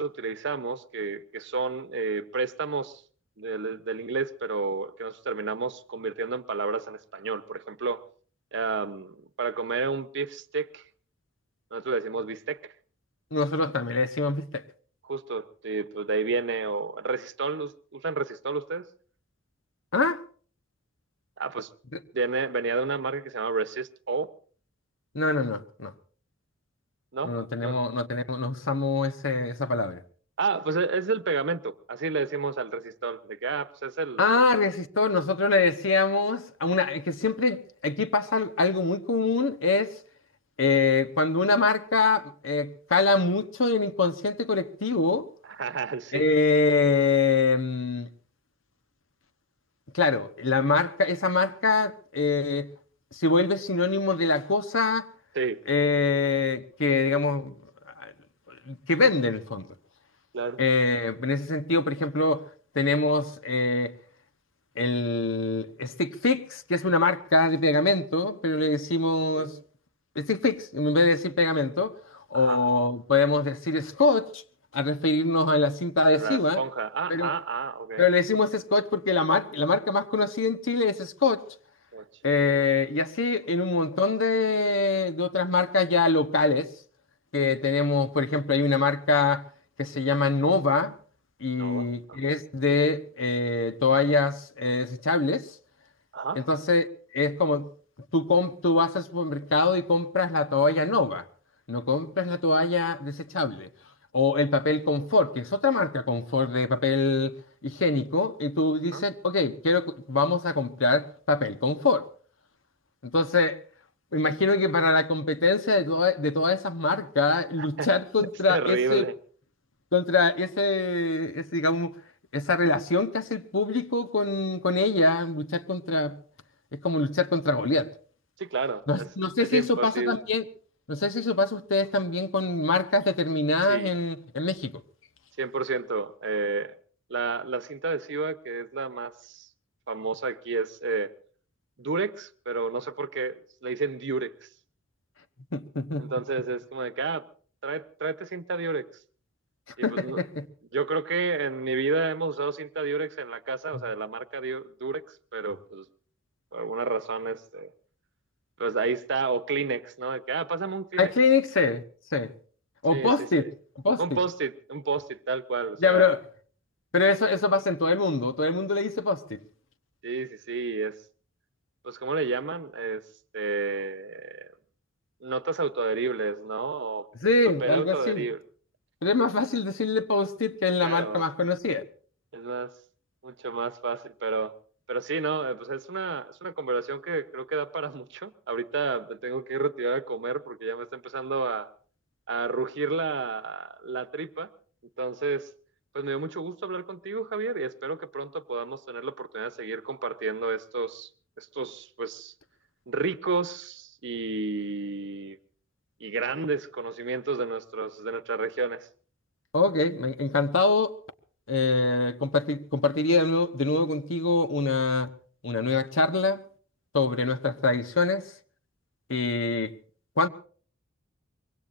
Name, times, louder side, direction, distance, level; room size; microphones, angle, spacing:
voice 1, 0.0-3.0 3.4-8.0 8.5-10.8 11.7-12.6 15.0-18.8 21.4-21.7 22.1-24.3 27.1-27.3 27.6-27.8 30.4-34.2 45.6-46.2 55.3-55.6 60.3-60.6 69.3-69.6 72.3-72.6 76.1-78.0 81.9-82.0 91.6-92.2 96.1-96.4 108.9-109.0 117.6-117.9 118.2-119.1 128.4-129.1 129.4-130.2 133.7-133.9 135.4-136.7 137.1-139.5 139.9-141.1 141.8-144.3 146.0-147.2 147.6-148.8 149.8-150.2 150.7-155.0 155.3-155.8 156.5-157.7 158.6-161.1 162.9-163.5 164.0-166.2 170.0-171.0 171.8-173.0 173.3-174.5 175.2-177.1 177.6-178.4 180.8-181.2 182.3-182.7 183.2-184.5 184.9-191.7 192.3-194.5 195.0-195.5 195.9-201.1 201.4-202.3 202.9-205.4 206.0-208.9, right 4 dB, 65° right, 0.9 m, -30 dB
voice 2, 13.3-14.6 19.9-20.2 25.1-25.9 27.2-30.0 34.2-39.9 40.6-45.3 46.1-48.1 49.9-52.7 53.1-55.1 55.7-57.6 58.0-58.1 58.7-59.7 60.6-62.4 62.7-63.9 64.8-69.5 70.1-71.9 72.3-74.4 74.7-76.6 77.1-77.3 78.0-81.4 82.2-86.7 87.3-89.4 89.8-90.9 91.4-95.5 96.3-96.9 97.1-97.7 98.1-101.2 101.7-103.7 104.1-107.4 107.6-112.1 113.0-113.6 114.1-119.1 119.9-121.9 122.3-126.2 126.7-127.9 128.9-130.4 130.9-134.7 145.5-146.1 149.8-150.5 161.0-161.8 162.1-162.3 162.8-163.4 163.8-164.2 165.8-166.2 166.9-169.4 177.2-178.2 179.0-181.8 209.5-210.9 211.5-215.1 215.4-216.4 216.9-218.3 219.1-219.7 220.2-220.3, left 3 dB, 75° left, 1.1 m, -24 dB
25.0 x 22.5 x 2.6 m
head